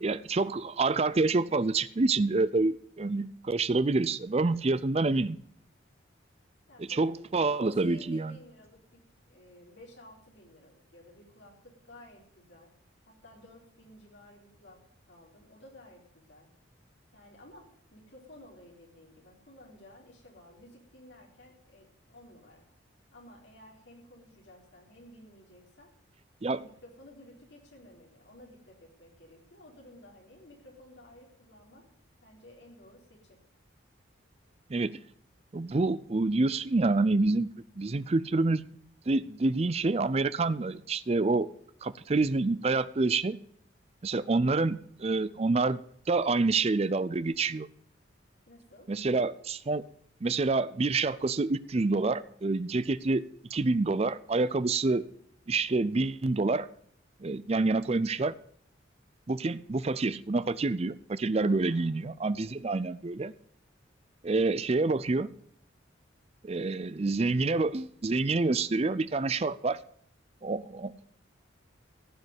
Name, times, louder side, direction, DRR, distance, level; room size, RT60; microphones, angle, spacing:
voice 1, 0.0-5.4 6.8-8.4 26.4-26.7 34.7-35.0 35.5-37.5 37.8-38.6 39.1-41.5 41.8-43.4 44.0-45.8 46.1-47.7 48.9-49.8 50.2-55.0 55.5-56.7 57.2-58.3 59.3-63.3 64.2-65.3 66.4-69.8 70.4-71.0, right 3 dB, 30° right, 15 dB, 0.4 m, -27 dB
voice 2, 6.7-9.0 9.3-12.7 13.1-14.8 15.1-16.5 17.1-22.7 23.1-25.9 26.5-31.9 32.2-33.4 48.5-48.9 61.4-63.0, left 1 dB, 65° left, -1 dB, 4.0 m, -54 dB
15.0 x 5.3 x 9.5 m, 0.66 s
head